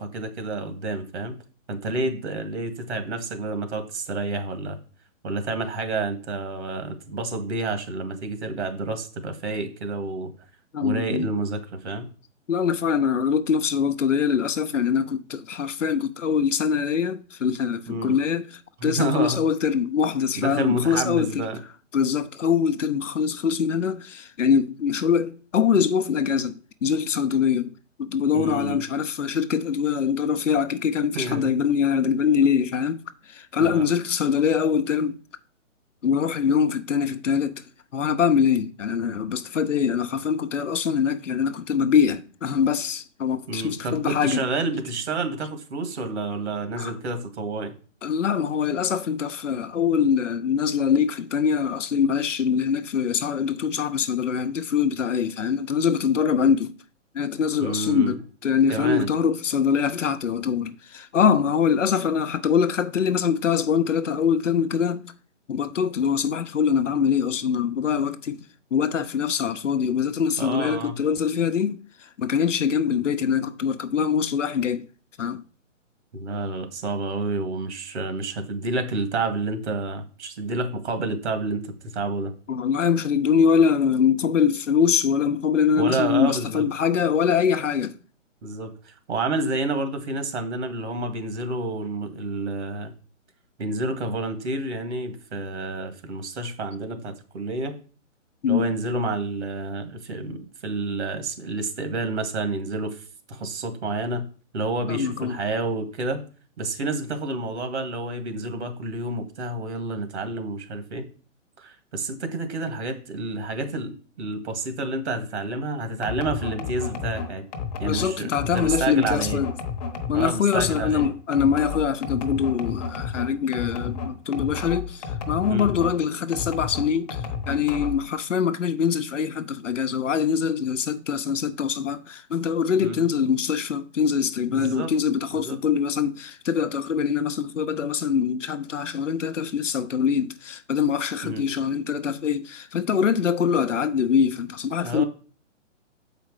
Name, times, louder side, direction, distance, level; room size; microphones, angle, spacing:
voice 1, 0.0-1.3 1.7-4.8 5.2-10.3 10.8-12.1 17.9-18.1 18.8-19.4 20.4-21.6 28.3-28.8 31.1-31.5 33.6-33.9 43.5-47.7 57.6-58.1 58.7-59.1 70.4-71.0 76.1-82.3 85.8-86.6 88.4-92.9 93.6-97.8 98.5-103.0 103.3-104.3 104.5-106.2 106.6-111.0 111.6-117.4 117.8-119.4 120.1-121.1 125.5-125.7 132.8-133.0 134.5-134.9 135.3-135.6 141.2-141.5 144.8-145.1, right 2 dB, 60° right, 2.0 m, -29 dB
voice 2, 10.7-11.3 12.5-18.4 18.8-21.4 21.9-27.7 28.0-33.0 33.3-35.2 36.0-37.6 37.9-44.4 46.8-46.9 48.0-56.7 57.1-58.2 58.4-65.0 65.5-68.4 68.7-74.8 75.2-75.4 82.5-88.0 98.4-98.7 104.9-105.4 117.8-119.5 120.1-145.0, left 7 dB, 70° left, 0.8 m, -23 dB
sound 1, 116.0-126.0 126.3-128.1, left 6 dB, 30° left, 1.0 m, -31 dB
7.2 x 5.0 x 4.8 m
hypercardioid pair, 145°, 38 cm